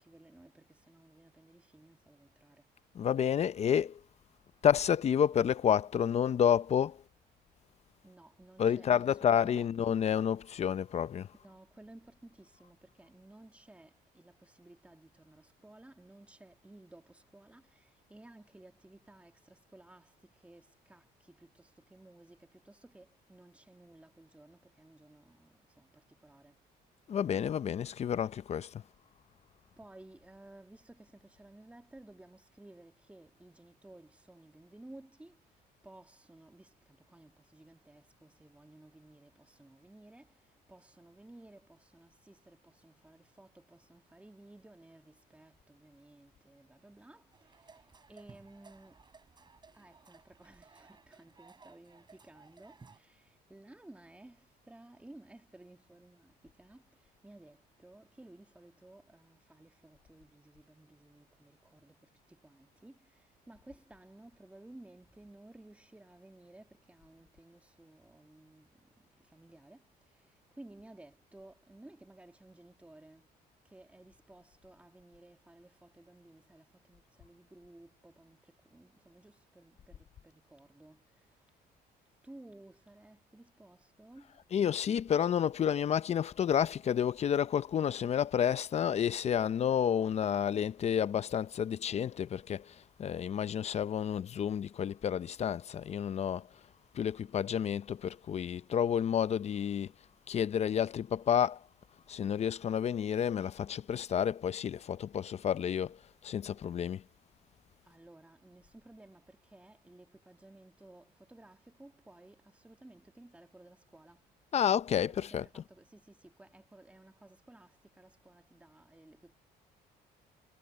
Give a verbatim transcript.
Chiuderle noi perché sennò non viene a prendere i figli, non sa dove entrare. Va bene, e tassativo per le quattro, non dopo, No, non c'è ritardatari assolutamente. non è un'opzione proprio. No, quello è importantissimo perché non c'è la possibilità di tornare a scuola, non c'è il dopo scuola e anche le attività extrascolastiche, scacchi piuttosto che musica, piuttosto che non c'è nulla quel giorno perché è un giorno insomma particolare. Va bene, va bene, scriverò anche questo. Poi, eh, visto che sempre c'è la newsletter, dobbiamo scrivere che i genitori sono i benvenuti, possono, visto che Campocognio è un posto gigantesco, se vogliono venire possono venire, possono venire, possono assistere, possono fare le foto, possono fare i video, nel rispetto ovviamente, bla bla bla. E, mm, ah, ecco un'altra cosa importante, mi stavo dimenticando. La maestra, il maestro di informatica mi ha detto che lui di solito eh, fa le foto e i video dei bambini come ricordo per tutti quanti, ma quest'anno probabilmente non riuscirà a venire perché ha un impegno suo mm, familiare. Quindi mi ha detto, non è che magari c'è un genitore che è disposto a venire a fare le foto ai bambini, sai, la foto iniziale di gruppo, poi mentre- insomma, giusto per, per per ricordo. Tu saresti disposto? Io sì, però non ho più la mia macchina fotografica, devo chiedere a qualcuno se me la presta e se hanno una lente abbastanza decente, perché eh, immagino serva uno zoom di quelli per la distanza. Io non ho più l'equipaggiamento, per cui trovo il modo di chiedere agli altri papà se non riescono a venire, me la faccio prestare, poi sì, le foto posso farle io senza problemi. Allora, nessun problema perché l'equipaggiamento fotografico puoi assolutamente utilizzare quello della scuola. Ah, ok, Viene perfetto. fatto, sì, sì, sì, que- è, quello- è una cosa scolastica, la scuola ti dà eh, l'equipaggiamento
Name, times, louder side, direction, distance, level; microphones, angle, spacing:
voice 1, 0.0-2.6 8.0-9.8 11.4-26.6 29.8-35.4 35.8-40.4 40.7-47.7 48.1-49.0 49.7-68.9 69.2-73.3 73.7-81.1 82.2-84.3 107.9-114.2 115.0-119.3, right 1 dB, 5° right, 1.8 m, -56 dB
voice 2, 2.9-4.0 4.6-7.0 8.6-11.3 27.1-28.8 84.5-96.5 96.9-99.9 100.3-101.6 102.1-106.0 106.2-107.0 114.5-115.6, left 8 dB, 40° left, 0.6 m, -30 dB
sound 1, 47.3-53.0, right 4 dB, 25° right, 7.6 m, -59 dB
cardioid pair, 110°, 17 cm